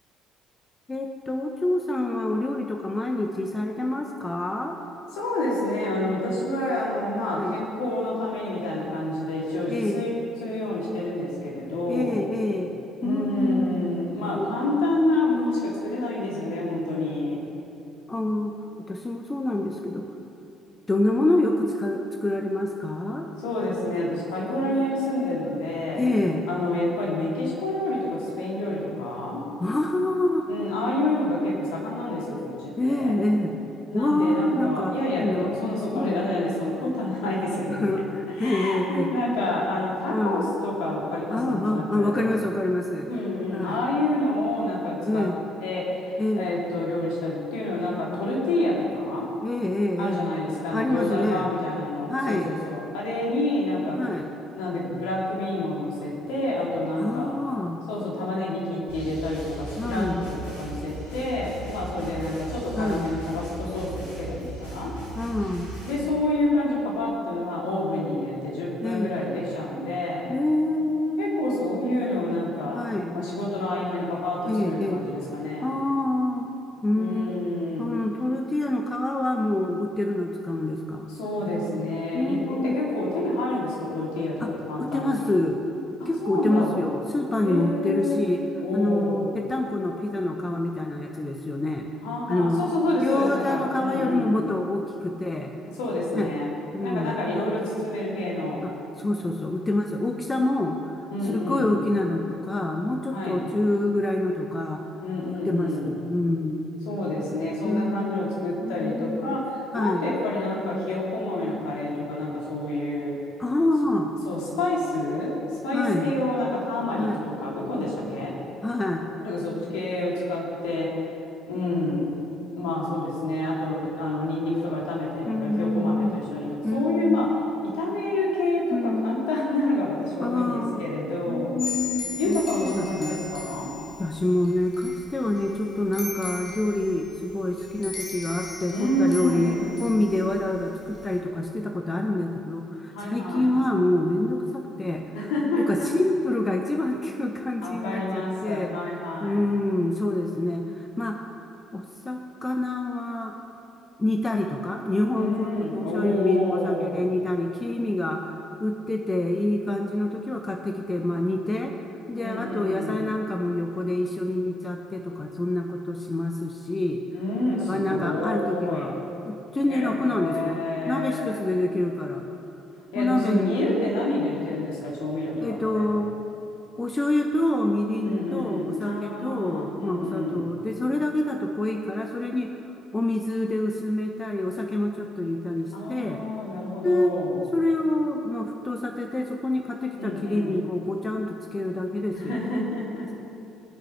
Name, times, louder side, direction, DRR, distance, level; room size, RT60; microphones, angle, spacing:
voice 1, 0.9-4.8 7.2-7.6 9.7-10.0 11.9-12.7 13.0-13.7 14.3-14.5 18.1-18.5 18.9-20.1 20.9-23.3 25.9-26.5 29.6-30.5 32.8-33.5 33.9-35.5 35.9-36.2 37.7-39.1 40.1-40.5 41.3-43.1 43.5-43.8 45.0-45.4 46.2-46.5 49.4-50.3 50.7-51.5 52.1-52.6 54.0-54.3 57.0-57.9 59.8-60.3 62.7-63.1 65.2-65.7 68.8-69.2 70.3-71.6 72.7-73.2 74.5-75.1 75.6-76.5 76.8-77.4 77.8-81.1 82.1-82.9 84.4-84.5 84.8-85.6 86.1-88.4 88.7-91.9 92.3-92.6 93.0-95.5 96.1-96.4 96.7-97.2 98.6-98.7 99.0-100.9 101.2-104.9 105.5-106.7 107.6-109.3 109.7-110.1 113.4-114.1 115.7-116.2 117.0-117.3 118.6-119.1 125.3-126.2 126.6-127.3 128.7-129.3 130.2-130.8 131.3-133.2 134.0-145.0 145.6-148.7 149.2-151.2 151.7-153.3 154.0-161.8 162.1-167.0 167.7-169.0 169.3-172.3 172.9-173.6 175.4-176.1 176.8-182.5 182.9-186.2 186.8-187.2 187.5-192.5, left 1 dB, 20° left, 3 dB, 1.0 m, -26 dB
voice 2, 5.1-10.1 10.4-12.2 13.0-17.4 23.4-26.0 26.5-29.4 30.5-33.2 33.9-37.9 38.4-42.2 43.1-45.3 45.6-49.3 50.0-54.0 54.5-57.3 57.9-64.9 65.8-70.3 71.2-75.7 77.0-77.8 81.2-85.3 86.0-86.8 87.4-88.2 88.6-89.2 92.0-94.4 95.8-96.5 96.8-98.6 101.1-101.8 103.1-103.4 105.0-105.9 106.8-113.1 114.2-118.4 119.1-120.9 121.5-122.1 122.6-127.3 127.7-128.8 129.0-131.6 132.2-133.7 138.7-139.9 142.9-143.5 145.1-145.9 147.6-149.4 155.2-157.0 162.2-163.1 167.1-168.9 169.7-171.3 172.9-175.9 178.0-180.4 185.7-187.4 190.0-190.6 192.1-193.1, left 2 dB, 65° left, -4 dB, 2.9 m, -28 dB
sound 1, 58.9-65.9, right 2 dB, 85° left, 2.8 m, -38 dB
sound 2, 131.6-141.2, left 4 dB, 40° left, 3.3 m, -38 dB
19.5 x 10.0 x 3.4 m, 2.8 s
figure-of-eight pair, 50°, 0 cm